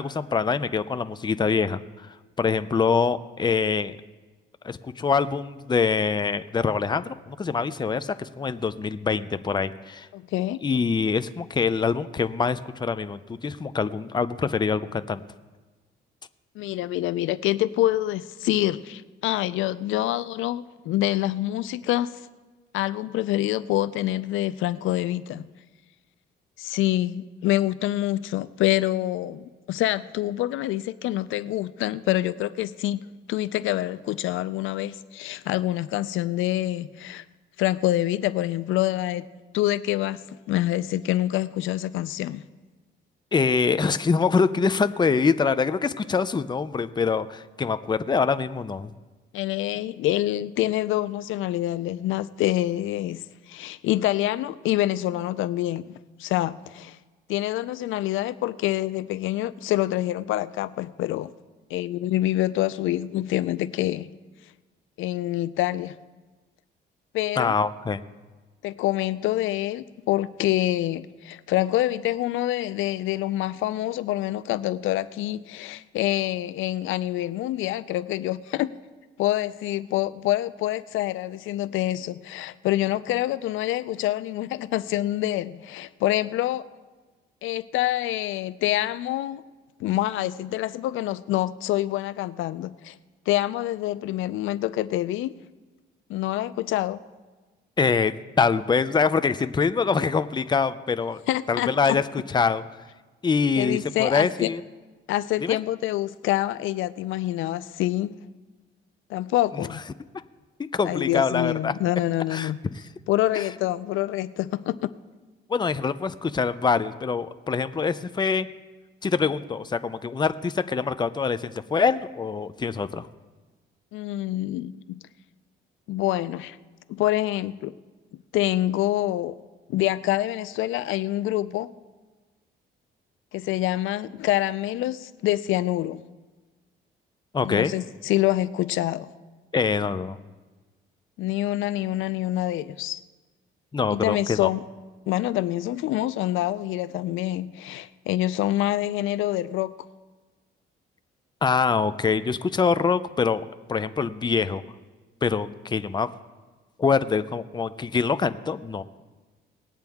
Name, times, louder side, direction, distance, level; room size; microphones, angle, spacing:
voice 1, 0.0-2.1 2.4-4.0 4.6-10.1 10.6-15.2 43.3-48.9 67.4-68.0 97.8-101.2 101.5-102.0 102.3-102.6 103.2-104.6 105.4-105.6 109.6-109.7 110.7-111.7 112.3-112.8 113.3-113.4 115.5-118.5 119.0-123.1 137.3-137.7 139.5-140.2 143.7-144.5 151.4-154.6 155.2-156.1 156.8-158.8, left 5 dB, 20° left, 0.5 m, -24 dB
voice 2, 10.1-10.6 16.6-22.1 22.7-25.5 26.6-37.2 37.6-39.3 39.5-40.2 40.5-42.4 49.3-57.0 57.3-61.3 61.7-64.1 65.0-66.0 67.1-67.6 68.6-78.7 79.2-86.6 87.4-89.4 89.8-93.0 93.3-95.3 96.1-97.0 101.3-102.0 103.6-104.5 105.1-108.2 109.1-109.8 110.8-112.6 113.1-114.9 123.9-125.0 125.9-126.6 126.9-127.7 128.3-129.3 129.7-131.7 133.3-136.0 137.4-139.1 141.2-143.0 143.9-144.6 145.1-149.7, left 14 dB, 80° left, 0.4 m, -26 dB
19.5 x 8.8 x 3.6 m
cardioid pair, 90°, 20 cm